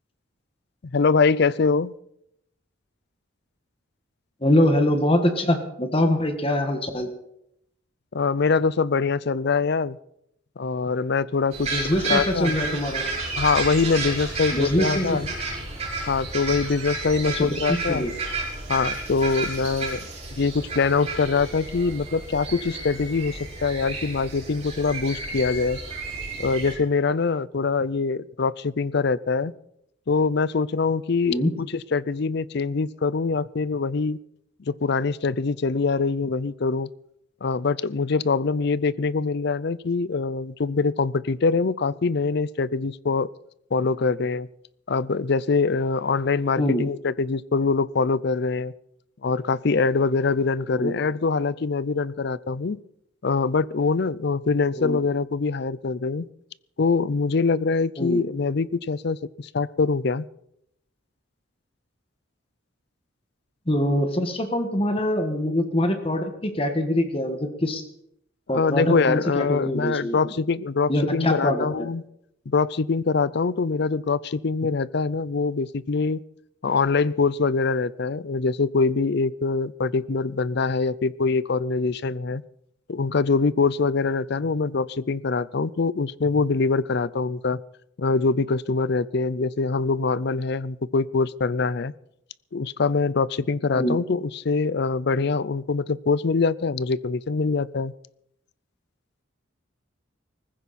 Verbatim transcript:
Hello भाई, कैसे हो? हेलो हेलो, बहुत अच्छा। बताओ भाई, क्या है हाल चाल? अ, मेरा तो सब बढ़िया चल रहा है यार। और मैं थोड़ा कुछ सोच बिजनेस रहा कैसा था। चल रहा है तुम्हारा? हाँ, वही मैं बिजनेस का ही सोच बिजनेस रहा था। कैसा? हाँ, तो वही बिजनेस का ही मैं अच्छा, सोच रहा बिजनेस था। के लिए। हाँ, तो मैं ये कुछ प्लान आउट कर रहा था कि मतलब क्या कुछ स्ट्रेटेजी हो सकता है यार, कि मार्केटिंग को थोड़ा बूस्ट किया जाए। अ, जैसे मेरा ना थोड़ा ये ड्रॉप शिपिंग का रहता है। तो मैं सोच रहा हूँ कि हम्म। कुछ स्ट्रेटेजी में चेंजेस करूँ या फिर वही जो पुरानी स्ट्रेटेजी चली आ रही है वही करूँ। बट मुझे प्रॉब्लम ये देखने को मिल रहा है ना कि अ, जो मेरे कॉम्पिटिटर है वो काफ़ी नए नए स्ट्रेटेजीज को फॉलो कर रहे हैं। अब जैसे ऑनलाइन मार्केटिंग हम्म। स्ट्रेटेजीज को भी वो लोग फॉलो कर रहे हैं। और काफ़ी ऐड वगैरह भी रन कर रहे हैं। हम्म। ऐड तो हालांकि मैं भी रन कराता हूँ। बट वो ना फ्रीलांसर हम्म। वगैरह को भी हायर कर रहे हैं। तो मुझे लग रहा है कि हम्म। मैं भी कुछ ऐसा स्टार्ट करूं क्या। तो फर्स्ट ऑफ ऑल तुम्हारा मतलब तुम्हारे प्रोडक्ट की कैटेगरी क्या है? मतलब किस अ, देखो प्रोडक्ट यार, कौन सी अ, कैटेगरी में मैं बेचोगे ड्रॉप तुम? शिपिंग ड्रॉप या शिपिंग क्या कराता प्रोडक्ट है? हूँ। ड्रॉप शिपिंग कराता हूँ तो मेरा जो ड्रॉप शिपिंग में रहता है ना वो बेसिकली ऑनलाइन कोर्स वगैरह रहता है। जैसे कोई भी एक पर्टिकुलर बंदा है या फिर कोई एक ऑर्गेनाइजेशन है, तो उनका जो भी कोर्स वगैरह रहता है ना वो मैं ड्रॉप शिपिंग कराता हूँ, तो उसमें वो डिलीवर कराता हूँ उनका। अ, जो भी कस्टमर रहते हैं, जैसे हम लोग नॉर्मल है, हमको कोई कोर्स करना है तो उसका मैं ड्रॉप शिपिंग कराता हूँ, हम्म। तो उससे अ, बढ़िया उनको मतलब कोर्स मिल जाता है, मुझे कमीशन मिल जाता है।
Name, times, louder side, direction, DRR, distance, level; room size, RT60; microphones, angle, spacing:
voice 1, 0.8-1.9 8.1-10.0 10.6-11.7 12.0-12.6 13.4-15.3 16.1-18.1 18.7-25.8 26.4-29.5 30.1-34.2 34.7-36.9 37.4-43.3 43.7-44.5 44.9-48.7 49.2-52.8 53.2-56.2 56.8-60.3 68.5-72.0 72.5-76.2 76.6-82.4 82.9-87.6 88.0-91.9 92.5-97.9, left 4 dB, 55° left, 19 dB, 0.5 m, -24 dB
voice 2, 4.4-7.1 11.7-13.0 14.5-15.2 17.3-18.1 31.2-31.5 46.6-46.8 50.7-50.9 54.8-55.0 58.0-58.2 63.7-67.8 68.5-70.3 70.9-71.9 93.7-94.0, left 1 dB, 25° left, 6 dB, 1.5 m, -24 dB
sound 1, 11.5-26.7, right 3 dB, 30° right, 5.0 m, -32 dB
19.5 x 15.0 x 4.2 m, 0.75 s
head